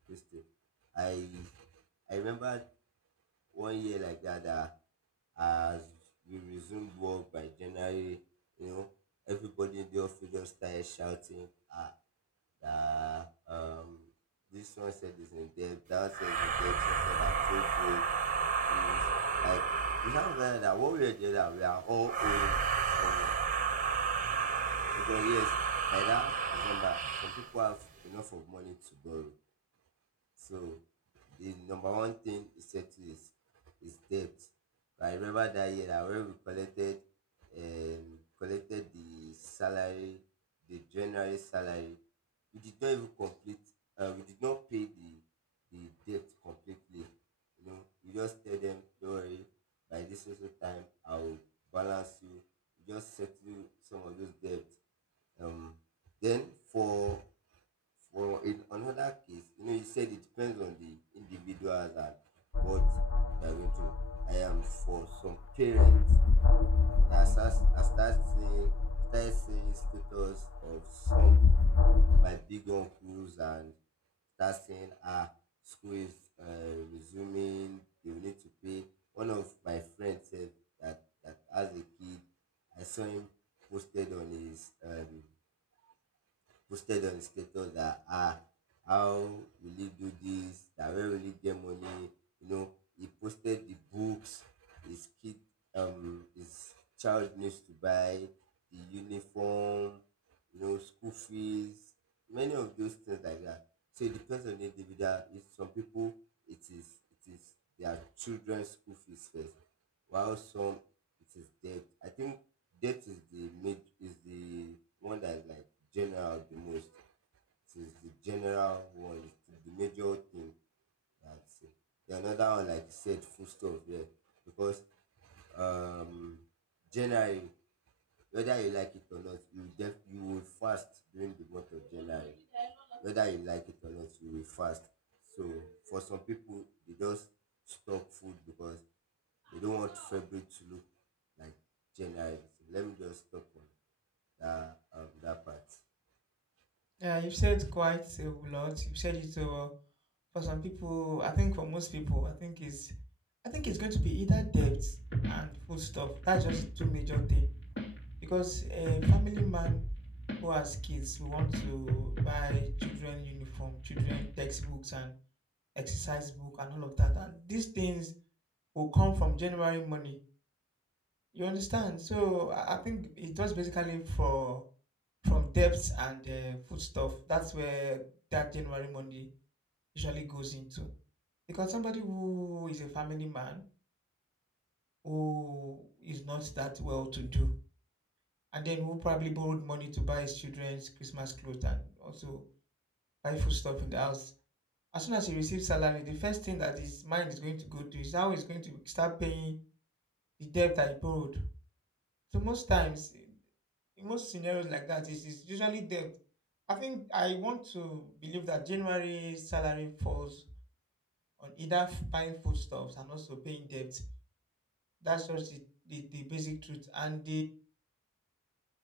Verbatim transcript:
this thing. I I remember one year like that that as we resumed work by January, you know, everybody in the office just started shouting, ah, that um this one said is in debt, that said is in debt, she said I'm so broke. Please. Like we have learned that what we are doing that we are all owing someone. Because yes, like that, remember, some people have enough of money to borrow. So the number one thing is settled is is debt. I remember that year that when we collected um collected the salary, the January salary, we did not even complete uh, we did not pay the the debt completely. You know, we just tell them, don't worry, by this also time I'll balance you. We just settle some of those debts. Um then for for in another case, you know, you said it depends on the individuals and what they're going to. I am for some parents that start, I start seeing start seeing status of some my big uncles and start saying ah school is uh, resuming, they will need to pay. One of my friends said that that as a kid I saw him posted on his um posted on his status that ah how will he do this, that where will he get money, you know. He posted the books his kid um his child needs to buy, the uniform, you know, school fees, many of those things like that. So it depends on the individual. If some people it is it is their children's school fees first, while some it is debt. I think debt is the mid is the one that is like general the most. It is the general one, it's the major thing. That's it. The another one, like you said, food stuff, yeah. Because um January, whether you like it or not, you def you will fast during the month of January. Whether you like it or not, you will fast. So for some people, they just stop food because they don't want February to look like January. So let me just stop on that um that part. Yeah, you've said quite a lot. You've said it uh, for some people. I think for most people, I think it's I think it's going to be either debt and food stuff. That's just two major things. Because a family man who has kids who want to buy children uniform, children textbooks and exercise book and all of that, and these things will come from January money. You understand? So I I think it's just basically for from debts and uh, food stuff. That's where that January money usually goes into. Because somebody who is a family man who is not that well to do, and then who probably borrowed money to buy his children's Christmas clothes and also buy food stuff in the house. As soon as he receives salary, the first thing that his mind is going to go to is how he's going to start paying the debt that he borrowed. So most times, in most scenarios like that, it's, it's usually debt. I think I want to believe that January salary falls on either f- buying foodstuffs and also paying debt. That's just the, the, the basic truth. And the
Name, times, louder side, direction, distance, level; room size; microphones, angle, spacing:
voice 1, 0.1-0.4 0.9-1.7 2.1-2.7 3.5-4.7 5.4-5.9 6.3-8.2 8.6-8.9 9.3-11.9 12.6-14.0 14.5-18.1 18.7-19.1 19.4-19.6 20.0-22.6 22.9-23.4 25.0-28.8 29.0-29.3 30.4-30.8 31.4-33.2 33.8-34.3 35.0-37.0 37.5-40.2 40.7-42.0 42.5-43.6 44.0-45.2 45.7-47.1 47.6-49.5 49.9-51.4 51.7-52.4 52.9-54.6 55.4-55.7 56.2-57.2 58.1-62.2 62.6-62.8 63.4-63.9 64.3-66.2 67.1-68.7 69.1-71.4 72.1-73.7 74.4-75.3 75.7-78.3 78.6-78.9 79.2-80.5 80.8-81.0 81.2-82.2 82.7-83.3 83.7-85.3 86.7-88.4 88.8-92.1 92.4-92.7 93.0-95.4 95.7-98.3 98.7-100.0 100.5-101.8 102.3-103.6 104.0-106.1 106.5-106.8 107.3-107.4 107.8-109.5 110.1-110.8 111.4-112.4 112.8-114.8 115.0-115.6 115.9-117.1 117.8-120.5 121.2-121.4 122.1-124.1 124.6-124.8 125.2-126.4 126.9-127.5 128.3-130.8 131.1-134.8 135.3-137.2 137.7-138.8 139.5-140.8 141.4-141.5 142.0-143.7 144.4-145.6, right 7 dB, 65° right, 0.3 m, -38 dB
sound 1, 16.1-20.7 22.0-27.5, right 6 dB, 40° right, 0.8 m, -32 dB
sound 2, 62.5-65.1 65.7-70.4 71.1-72.3, left 3 dB, 80° left, 0.5 m, -25 dB
voice 2, 147.0-149.7 150.3-152.9 153.4-154.9 155.3-157.4 158.2-159.8 160.4-165.1 165.8-168.1 168.8-170.2 171.3-174.6 175.2-178.0 178.3-179.3 180.0-180.9 181.5-183.6 185.0-187.5 188.5-192.4 193.2-194.3 194.9-199.6 200.4-201.4 202.3-203.3 204.0-206.1 206.7-210.4 211.4-214.0 215.0-215.6 215.9-217.4, right 1 dB, 25° right, 1.7 m, -34 dB
sound 3, 154.6-164.7, right 2 dB, 55° left, 3.1 m, -36 dB
8.8 x 4.4 x 4.4 m
head